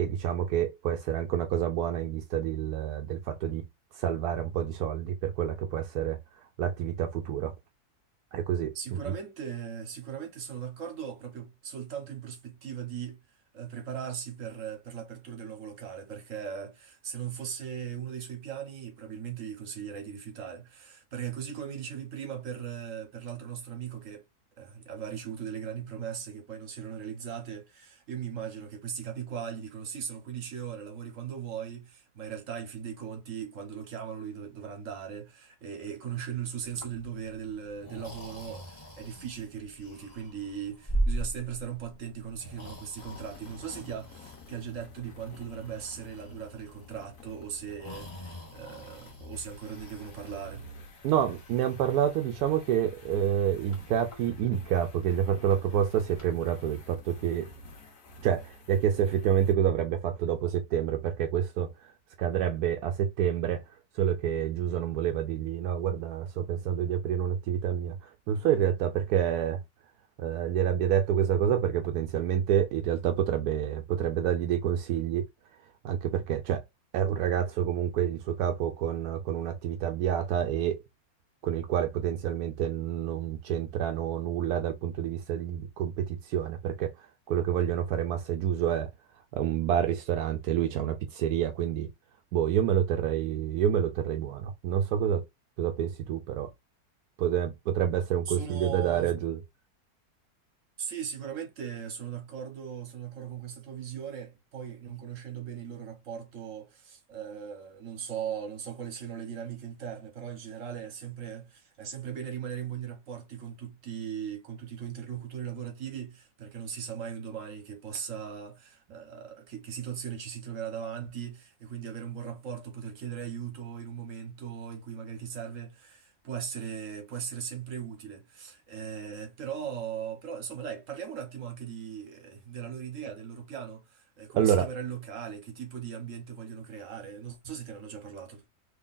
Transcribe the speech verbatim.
e diciamo che può essere anche una cosa buona in vista del, del fatto di salvare un po' di soldi per quella che può essere l'attività futura. È così. Sicuramente, sicuramente sono d'accordo proprio soltanto in prospettiva di eh, prepararsi per, per l'apertura del nuovo locale, perché se non fosse uno dei suoi piani probabilmente gli consiglierei di rifiutare, perché così come mi dicevi prima per, eh, per l'altro nostro amico che eh, aveva ricevuto delle grandi promesse che poi non si erano realizzate, io mi immagino che questi capi qua gli dicono sì, sono quindici ore, lavori quando vuoi, ma in realtà in fin dei conti quando lo chiamano lui dov- dovrà andare e, e conoscendo il suo senso del dovere, del, del lavoro, è difficile che rifiuti, quindi bisogna sempre stare un po' attenti quando si firmano questi contratti. Non so se ti ha, ti ha già detto di quanto dovrebbe essere la durata del contratto o se, eh, o se ancora ne devono parlare. No, ne hanno parlato, diciamo che eh, il capi, il capo che gli ha fatto la proposta si è premurato del fatto che, cioè, gli ha chiesto effettivamente cosa avrebbe fatto dopo settembre, perché questo scadrebbe a settembre, solo che Giuso non voleva dirgli, no, guarda, sto pensando di aprire un'attività mia. Non so in realtà perché eh, gliene abbia detto questa cosa, perché potenzialmente in realtà potrebbe, potrebbe dargli dei consigli, anche perché, cioè, è un ragazzo comunque il suo capo con, con un'attività avviata e con il quale potenzialmente non c'entrano nulla dal punto di vista di competizione, perché quello che vogliono fare Massa e Giuso è un bar-ristorante, lui c'ha una pizzeria, quindi boh, io me lo terrei, io me lo terrei buono. Non so cosa, cosa pensi tu, però pote- potrebbe essere un consiglio da Sono, dare a Giuso. Sì, sicuramente sono d'accordo, sono d'accordo con questa tua visione, poi non conoscendo bene il loro rapporto, eh, non so, non so quali siano le dinamiche interne, però in generale è sempre, è sempre bene rimanere in buoni rapporti con tutti, con tutti i tuoi interlocutori lavorativi, perché non si sa mai un domani che possa, eh, che, che situazione ci si troverà davanti e quindi avere un buon rapporto, poter chiedere aiuto in un momento in cui magari ti serve, può essere, può essere sempre utile. Eh, però, però, insomma, dai, parliamo un attimo anche di, eh, della loro idea, del loro piano, eh, come si Allora, chiamerà il locale, che tipo di ambiente vogliono creare. Non so se te ne hanno già parlato.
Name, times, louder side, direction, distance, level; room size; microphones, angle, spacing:
voice 1, 0.0-3.6 3.9-6.2 6.6-7.5 8.3-9.1 51.0-57.5 58.2-61.7 62.2-63.6 63.9-69.6 70.2-75.3 75.8-76.6 76.9-80.8 81.4-88.9 89.3-91.9 92.3-95.3 95.6-96.5 97.2-99.4 134.4-134.7, right 9 dB, 80° right, 1.1 m, -28 dB
voice 2, 8.7-13.2 13.5-24.2 24.6-50.7 98.3-99.2 100.8-138.4, right 8 dB, 60° right, 1.3 m, -38 dB
Breathing, 36.6-56.3, right 1 dB, 20° left, 1.6 m, -41 dB
sound 1, 43.0-59.6, left 2 dB, 65° left, 1.3 m, -50 dB
3.7 x 3.1 x 2.5 m
omnidirectional pair, 1.6 m